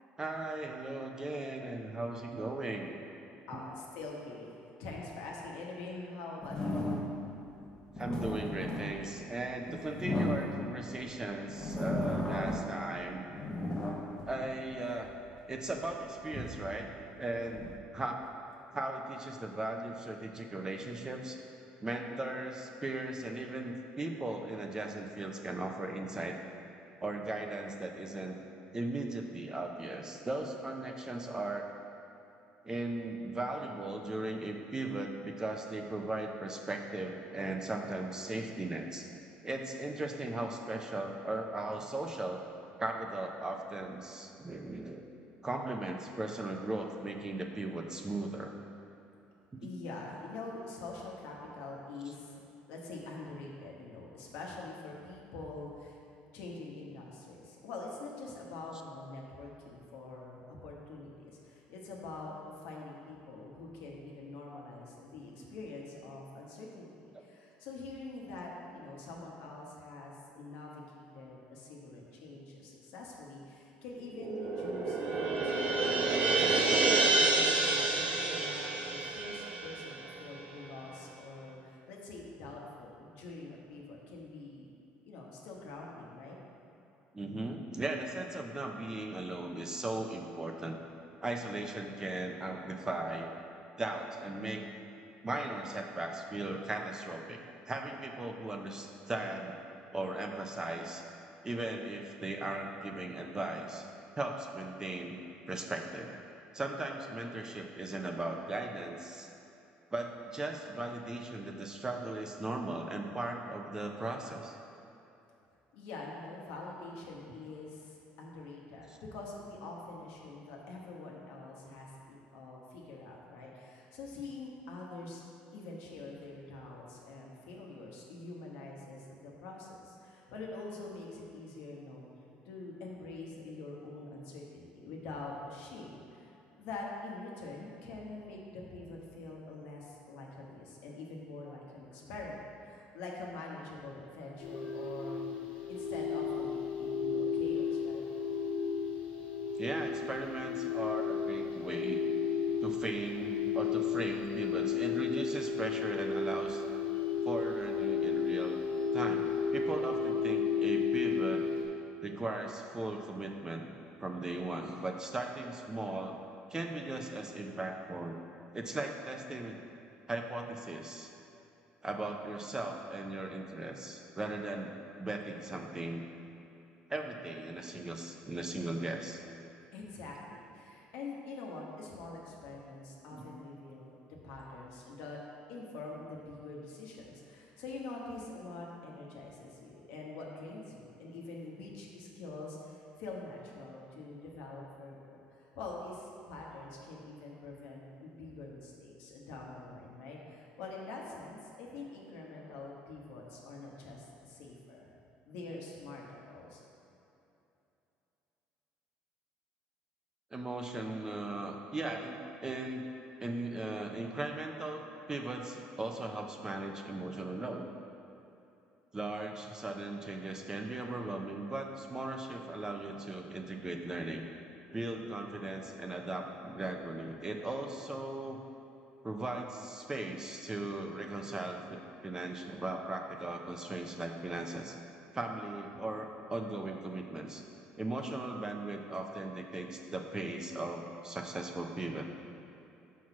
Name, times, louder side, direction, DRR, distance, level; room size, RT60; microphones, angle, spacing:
voice 1, 0.2-3.0 3.5-3.6 8.0-13.3 14.2-15.1 15.5-16.9 17.2-18.2 18.7-21.4 21.8-26.4 27.0-28.4 28.7-31.7 32.6-39.1 39.4-42.4 42.8-45.0 45.4-48.5 49.5-49.7 65.4-65.5 87.1-90.8 91.2-93.3 93.8-94.7 95.2-99.6 99.9-101.1 101.4-103.9 104.2-105.2 105.5-106.1 106.5-109.3 109.9-114.6 149.6-152.0 152.6-156.6 157.2-158.6 158.9-161.5 162.0-163.6 164.0-166.2 166.5-168.2 168.5-169.6 170.1-171.1 171.8-176.0 176.9-179.2 183.1-183.2 210.3-212.9 213.2-217.7 218.9-224.3 224.7-228.4 229.0-234.8 235.1-237.4 237.8-242.1, right 2 dB, 20° right, 3 dB, 0.7 m, -38 dB
voice 2, 3.5-4.5 4.8-6.8 9.7-10.0 49.6-52.4 52.7-56.0 56.3-75.8 76.1-84.7 85.1-86.4 115.7-125.2 125.5-132.1 132.4-136.3 136.6-145.2 145.7-148.0 179.7-185.2 185.5-204.9 205.3-206.6, left 3 dB, 85° left, -2 dB, 1.2 m, -45 dB
sound 1, 6.4-7.3 7.8-11.0 11.5-12.8 13.1-15.1 15.6-17.7, left 1 dB, 20° left, 0.9 m, -36 dB
sound 2, 74.1-80.6, right 3 dB, 45° right, 0.9 m, -29 dB
sound 3, 144.4-161.6, left 6 dB, 65° left, 1.3 m, -33 dB
5.9 x 4.7 x 5.9 m, 2.8 s
cardioid pair, 110°, 4 cm